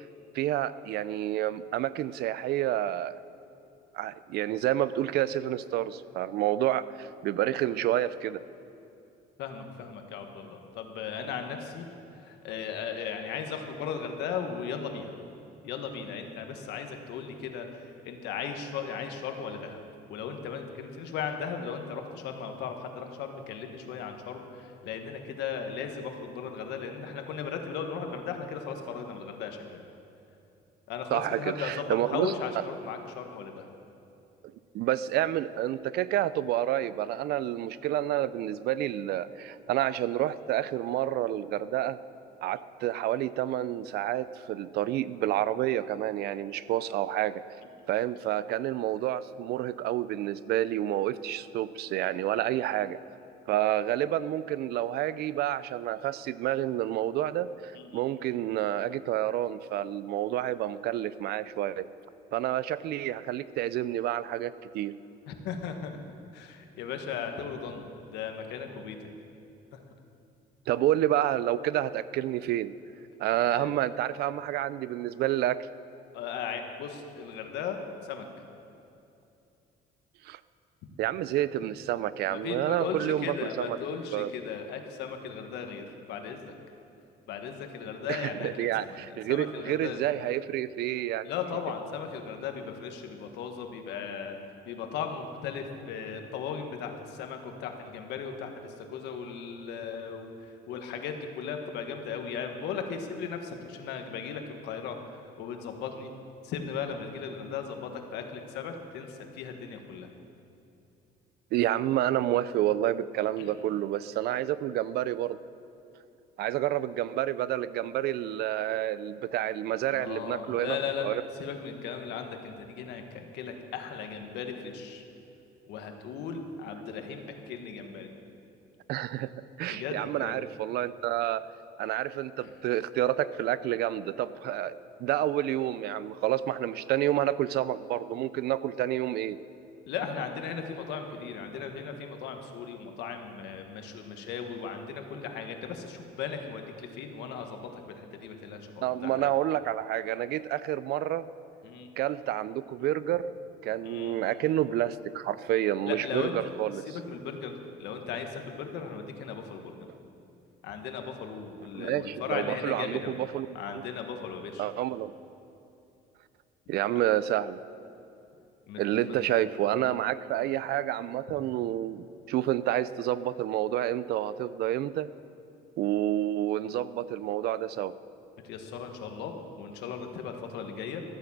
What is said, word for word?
فيها يعني اماكن سياحيه، ع- يعني زي ما بتقول كده سيفن ستارز، فالموضوع بيبقى رخم شويه في كده. فاهمك فاهمك يا عبد الله. طب انا عن نفسي آه، آه، يعني عايز اخرج بره الغردقه، ويلا بينا. يلا بينا، انت بس عايزك تقول لي كده، انت عايش شر... عايش شرم ولا دهب؟ ولو انت ما انت كلمتني شويه عن دهب، لو انت رحت شرم او تعرف حد راح شرم كلمني شويه عن شرم. لان انا كده لازم اخرج بره الغردقه، لان احنا كنا بنرتب الاول نروح الغردقه، احنا كده خلاص خرجنا من الغردقه شكلنا. انا خلاص صح كده كده. هبدا اظبط لما بص، واحوش عشان اروح معاك شرم ولا دهب. بس اعمل انت كده كده هتبقى قريب. انا انا المشكله ان انا بالنسبه لي ال... انا عشان رحت اخر مره الغردقه قعدت حوالي ثماني ساعات في الطريق بالعربيه كمان، يعني مش باص او حاجه، فاهم؟ فكان الموضوع مرهق قوي بالنسبه لي، وما وقفتش ستوبس يعني ولا اي حاجه. فغالبا ممكن لو هاجي بقى عشان اخسي دماغي من الموضوع ده، ممكن اجي طيران، فالموضوع هيبقى مكلف معايا شويه. فانا شكلي هخليك تعزمني بقى على حاجات كتير. يا باشا اعتبره ضن ده مكانك وبيتك. طب قول لي بقى لو كده هتاكلني فين؟ آه، اهم انت عارف اهم حاجه عندي بالنسبه لي الاكل. آه، بص الغردقه سمك. يا عم زهقت من السمك يا ما عم، في ما انا كل تقولش يوم باكل كده، ما سمك. تقولش كده، اكل سمك الغردقه غير، بعد اذنك. بعد اذنك، الغردقه يعني اكله يعني سمك غير سمك غير الغردقه ازاي؟ غير. هيفرق في ايه يعني؟ لا طبعا، سمك الغردقه بيبقى فريش، بيبقى طازه، بيبقى بيبقى طعمه مختلف. آه، الطواجن بتاعت السمك وبتاعت الجمبري وبتاعت الاستاكوزا وال والحاجات دي كلها بتبقى جامده قوي. يعني بقول لك ايه، سيب لي نفسك، مش انا باجي لك القاهره وبتظبطني. سيبني بقى لما تجي لي الغردقه اظبطك في اكله سمك تنسى فيها الدنيا كلها. يا عم انا موافق والله بالكلام ده كله، بس انا عايز اكل جمبري برضه. عايز اجرب الجمبري بدل الجمبري ال- ال- بتاع المزارع اللي اه بناكله هنا لا في لا لا لا، القاهره. سيبك من الكلام اللي عندك، انت تيجي هنا هاكلك احلى جمبري فريش، وهتقول عبد الرحيم اكلني جمبري. يا بجد عم انا بجد. عارف والله انت، انا عارف انت بت... اختياراتك في الاكل جامده. طب ده اول يوم يا عم، خلاص ما احنا مش تاني يوم هناكل سمك برضه، ممكن ناكل تاني يوم ايه؟ لا احنا عندنا هنا في مطاعم كتير، عندنا هنا في مطاعم سوري ومطاعم آه، مش مشاوي، وعندنا كل حاجه. انت بس شوف بالك يوديك لفين، وانا هظبطك بالحته دي، ما تقلقش خالص، طب ده ما انا احنا. هقول لك على حاجه، انا جيت اخر مره مم. كلت عندكم برجر، كان اكنه بلاستيك حرفيا، لا، مش لو برجر انت سيبك خالص. من البرجر، لو انت عايز تاكل برجر هنوديك هنا بافلو برجر. عندنا بافلو وال- ماشي والفرع لو اللي هنا بافلو جامد عندكم قوي. بافلو. عندنا بافلو يا باشا. أمر. يا عم سهل، مت... اللي انت شايفه انا معاك في اي حاجه عامه. وشوف انت عايز تظبط الموضوع امتى وهتفضى امتى، ونظبط الموضوع ده سوا. متيسره ان شاء الله، وان شاء الله نرتبها الفتره اللي جايه.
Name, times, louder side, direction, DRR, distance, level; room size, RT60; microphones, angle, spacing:
voice 1, 0.3-3.2 3.9-8.4 31.1-32.3 34.4-42.0 42.4-47.4 47.9-53.0 53.5-61.9 62.3-64.9 70.7-72.7 73.2-75.7 80.2-80.4 81.0-83.8 84.1-84.3 88.1-91.3 111.5-115.4 116.4-120.8 121.0-121.2 128.9-131.5 131.8-134.7 135.0-139.4 148.8-151.3 152.0-153.3 153.6-156.9 161.7-163.8 164.6-165.1 166.7-167.6 168.8-175.1 175.8-177.9, right 13 dB, 70° right, 17 dB, 0.5 m, -29 dB
voice 2, 9.4-11.9 12.2-15.1 15.6-19.8 20.1-29.8 30.9-33.7 57.7-58.0 65.3-66.0 66.3-67.8 68.1-69.1 69.7-69.8 73.4-73.7 76.1-78.3 82.3-86.5 87.3-90.0 91.2-94.4 94.7-106.1 106.4-110.1 113.4-113.5 119.9-121.1 121.4-125.0 125.7-127.2 127.5-128.1 129.7-130.3 132.4-132.5 139.9-149.3 151.6-151.9 153.8-154.2 155.9-156.5 156.9-157.5 157.8-159.8 160.6-163.2 163.5-164.7 166.9-167.0 168.7-169.2 169.8-170.0 178.4-181.0, left 6 dB, 85° left, 5 dB, 1.4 m, -37 dB
13.5 x 9.1 x 7.2 m, 2.7 s
cardioid pair, 110°, 17 cm